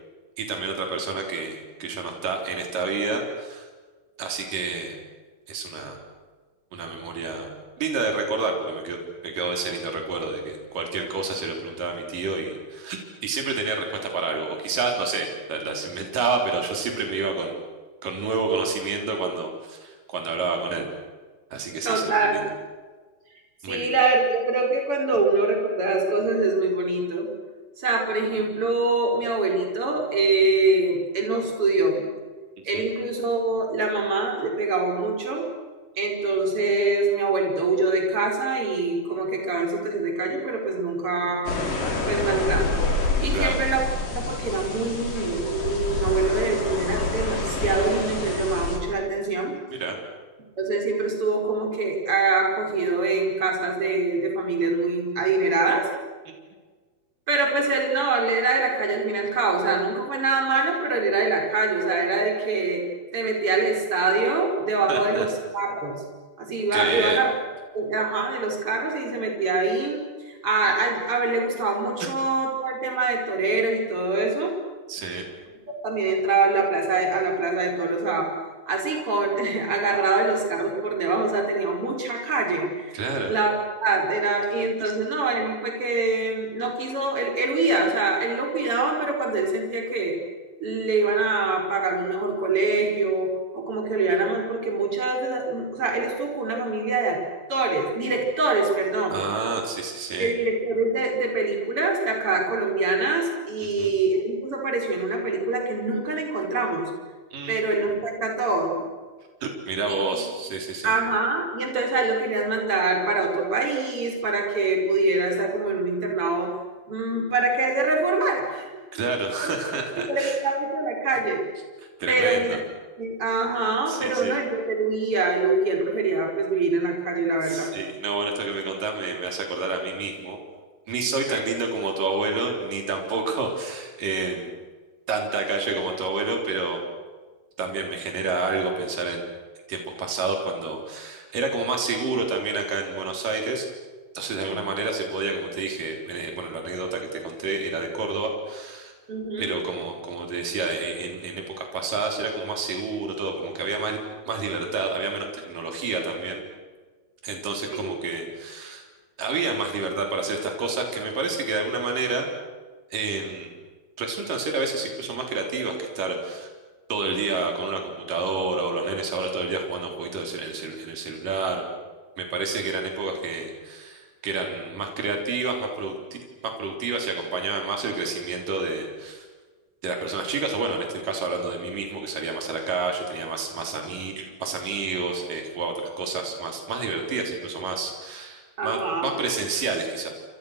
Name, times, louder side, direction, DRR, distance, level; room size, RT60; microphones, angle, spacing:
voice 1, 0.4-3.7 4.2-5.0 5.5-6.0 6.7-7.5 7.8-17.6 18.0-20.9 21.5-22.4 23.6-23.9 32.7-32.9 43.3-43.6 49.7-50.0 56.3-56.4 64.9-65.3 66.7-67.2 74.9-75.3 82.9-83.3 99.1-100.3 103.6-103.9 107.3-107.6 109.4-110.9 118.9-120.4 122.0-122.6 123.9-124.4 127.4-130.4 130.9-134.5 135.1-136.8 137.6-139.2 139.7-143.7 144.1-148.9 149.4-154.0 154.3-156.4 157.2-158.8 159.2-162.3 162.9-163.5 164.0-166.5 166.9-171.6 172.2-179.3 179.8-190.1, right 4 dB, 60° right, 3 dB, 5.4 m, -29 dB
voice 2, 21.8-22.6 23.7-27.3 27.8-32.1 32.6-35.5 36.0-41.6 42.1-42.8 43.2-43.8 44.1-49.5 50.6-55.9 57.3-62.8 63.1-66.0 66.4-67.3 67.7-74.5 75.8-78.3 78.7-82.9 83.3-90.2 90.6-97.2 97.5-99.2 100.2-106.9 107.5-108.8 109.9-110.2 110.8-116.5 116.9-118.7 120.1-121.4 122.1-122.6 123.0-127.7 131.3-131.4 144.4-144.6 149.1-149.5 157.7-158.0 188.6-189.1, right 3 dB, 35° right, 1 dB, 6.1 m, -24 dB
sound 1, 41.5-48.8, left 3 dB, 60° left, 6.0 m, -27 dB
28.5 x 28.0 x 6.5 m, 1.4 s
omnidirectional pair, 4.4 m